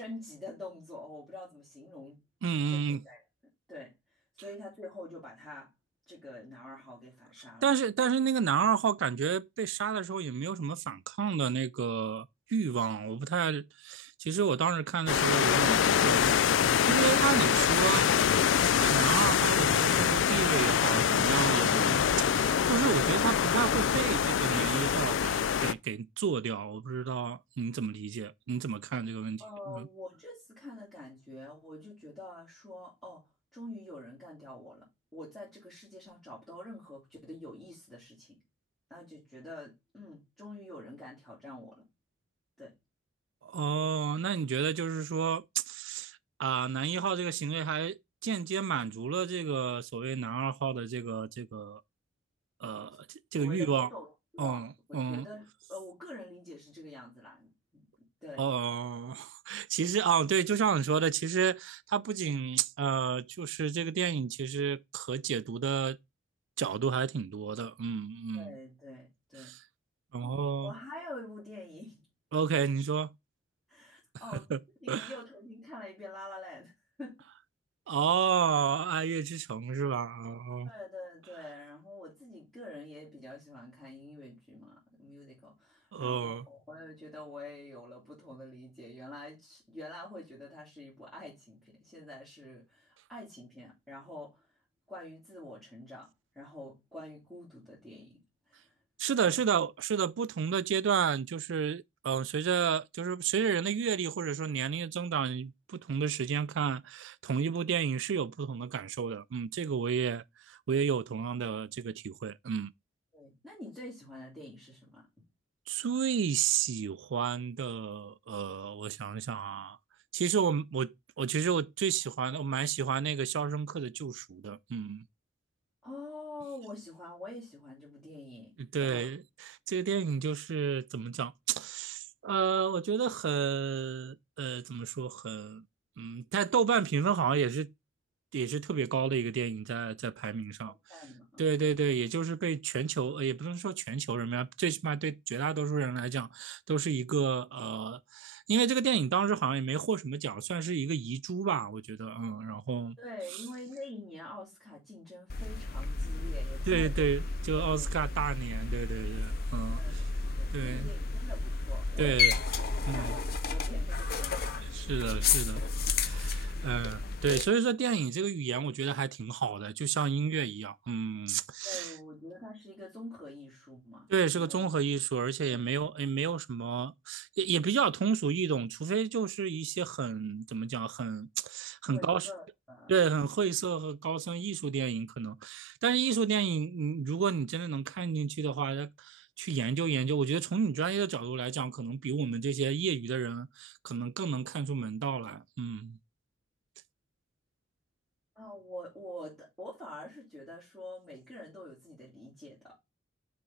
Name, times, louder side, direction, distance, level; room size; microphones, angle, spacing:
voice 1, 0.0-2.2 2.7-3.2 3.7-3.9 4.4-5.7 6.1-7.7 29.4-34.9 35.1-38.4 38.9-41.8 42.6-42.7 52.9-53.0 53.4-54.6 54.9-57.8 58.2-58.5 68.3-69.5 70.2-72.0 73.7-74.5 74.8-76.7 77.0-77.2 80.6-94.5 94.9-96.1 96.3-98.2 98.5-98.7 99.2-99.4 113.1-115.0 125.8-128.5 128.8-129.1 140.9-141.7 153.0-157.0 157.6-157.9 159.7-162.3 162.9-164.9 166.4-166.8 171.6-174.7 175.5-175.6 181.9-182.9 183.4-183.5 198.4-202.8, left 1 dB, ahead, 2.9 m, -46 dB
voice 2, 2.4-3.0 7.6-18.1 18.8-29.4 29.7-29.9 43.4-51.8 52.6-53.1 53.3-53.9 54.4-55.3 58.4-66.0 66.6-68.6 69.4-69.6 70.1-70.7 72.3-73.1 74.5-74.6 74.9-75.1 77.9-80.7 85.9-86.5 99.0-112.7 115.7-119.8 120.1-125.0 128.7-135.6 136.0-137.7 138.3-140.7 141.4-153.0 156.7-160.0 160.5-160.9 162.0-162.3 162.9-163.2 164.7-165.6 166.0-171.9 174.1-182.3 182.9-196.0, right 7 dB, 75° right, 0.4 m, -31 dB
sound 1, 15.1-25.7, left 8 dB, 75° left, 0.4 m, -25 dB
sound 2, 155.3-167.4, left 4 dB, 55° left, 0.7 m, -32 dB
6.9 x 4.3 x 3.8 m
head